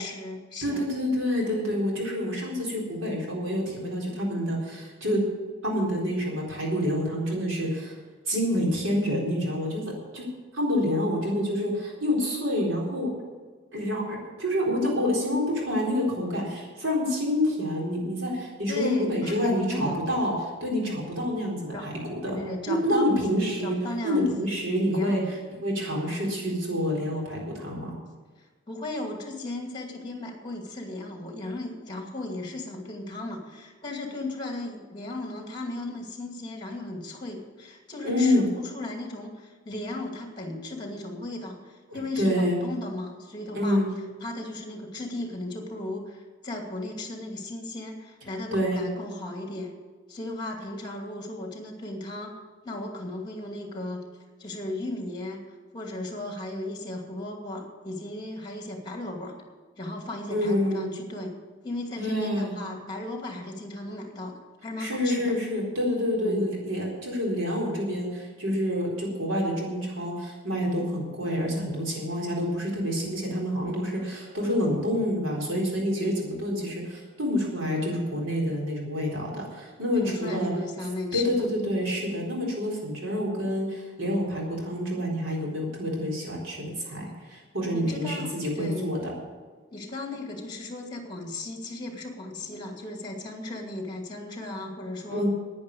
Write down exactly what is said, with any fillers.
对对对对对对，我就是我上次去湖北的时候，我有体会到就他们的就他们的那什么排骨莲藕汤真的是惊为天人，你知道吗？就在就他们的莲藕真的就是又脆，然后然后就是我就我形容不出来那个口感，非常清甜。你你在你除了湖北之外，你找不到对，你找不到那样子的排骨的。对对对，那那你找不到平时找不到那那你样子平时你会莲藕。你会尝试去做莲藕排骨汤吗？不会，我之前在这边买过一次莲藕，然后然后也是想炖汤嘛，但是炖出来的莲藕呢，它没有那么新鲜，然后又很脆，就是吃嗯，不出来那种莲藕它本质的那种味道。因为是冷对，冻的嘛，所以的话，嗯，它的就是那个质地可能就不如在国内吃的那个新鲜来的口对，感更好一点。所以的话，平常如果说我真的炖汤，那我可能会用那个就是玉米。或者说还有一些胡萝卜，以及还有一些白萝卜，然后放一些排骨这嗯，样去炖。因为在这边的对。话，白萝卜还是经常能买到的，还是蛮好是吃的。是是，对对对对对，嗯，莲就是莲藕这边就是就国外的中超卖的都很贵，而且很多情况下都不是特别新鲜，他们好像都是都是冷冻的吧，所以所以你其实怎么炖，其实炖不出来就是国内的那种味道的。那么炖不出来那除了种香味，对对对是的。对对，是的。那么除了粉蒸肉跟莲藕排骨汤之外，你还有没有特别特别喜欢吃的菜，或者你你知道，平时自己会对，做的？你知道那个，就是说，在广西，其实也不是广西了，就是在江浙那一带，江浙啊，或者说嗯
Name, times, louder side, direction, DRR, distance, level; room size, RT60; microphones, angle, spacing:
voice 1, 0.0-0.8 18.7-20.0 21.7-21.9 22.2-23.1 23.6-24.5 24.9-25.3 28.7-43.8 44.2-49.7 50.1-54.0 54.4-59.3 59.8-61.3 61.6-65.4 66.2-66.4 79.9-81.5 87.7-88.9 89.7-95.3, left 2 dB, 20° left, 2 dB, 2.4 m, -36 dB
voice 2, 0.6-5.2 5.6-7.9 8.3-10.2 10.5-13.1 13.7-22.3 22.7-23.8 24.0-25.2 25.6-28.0 38.0-38.4 41.9-42.6 43.5-44.0 48.5-48.8 60.3-60.9 62.0-62.6 64.8-80.5 81.1-89.1 95.1-95.3, equal, 75° right, -2 dB, 4.2 m, -27 dB
10.5 x 9.7 x 8.4 m, 1.4 s
head